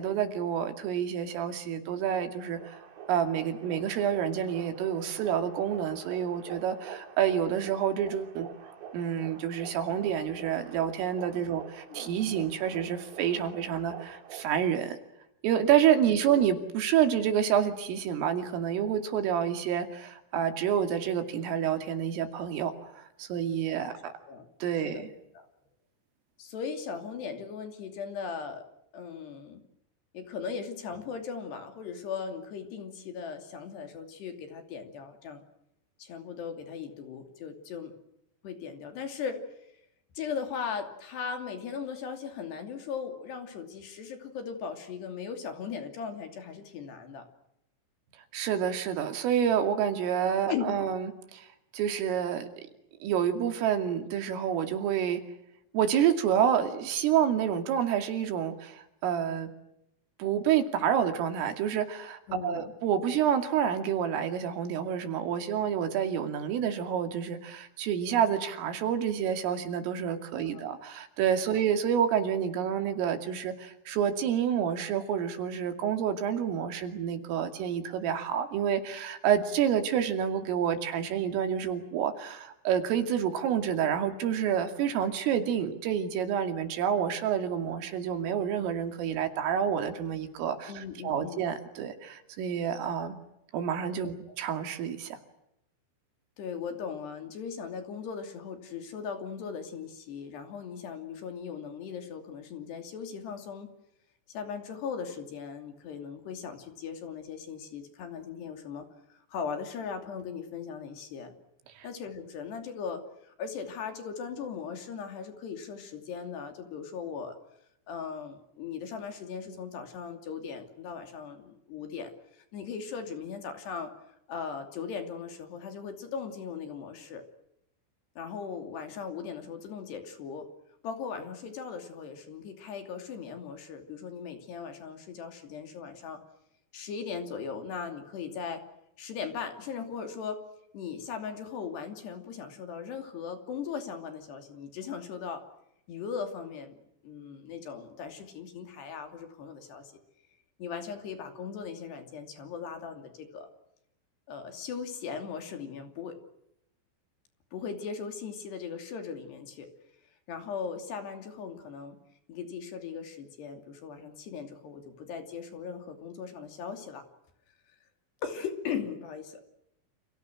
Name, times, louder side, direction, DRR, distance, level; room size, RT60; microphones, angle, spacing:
voice 1, 0.0-2.8 3.1-8.5 8.9-15.0 15.4-24.1 24.6-25.1 48.3-51.5 51.7-52.5 53.0-55.2 55.7-59.5 60.2-93.1 93.5-95.2 111.8-111.9, right 9 dB, 80° right, 7 dB, 5.1 m, -28 dB
sound 1, 2.4-14.6, right 8 dB, 60° right, 4.7 m, -46 dB
voice 2, 26.4-28.7 28.9-29.6 30.1-35.4 36.0-37.9 38.4-39.7 40.1-47.3 50.5-50.9 62.3-62.7 70.3-70.7 71.5-71.6 90.7-91.4 94.0-94.1 96.4-103.7 104.3-111.3 111.8-117.4 117.9-123.9 124.3-127.2 128.2-130.5 130.8-136.2 136.7-138.6 139.0-140.4 140.7-145.4 145.9-146.8 147.0-150.0 150.6-153.5 154.3-156.2 157.5-159.7 160.3-162.0 162.3-167.0 168.2-169.4, left 6 dB, 60° left, 6 dB, 4.7 m, -38 dB
29.5 x 28.5 x 6.3 m, 0.81 s
omnidirectional pair, 5.8 m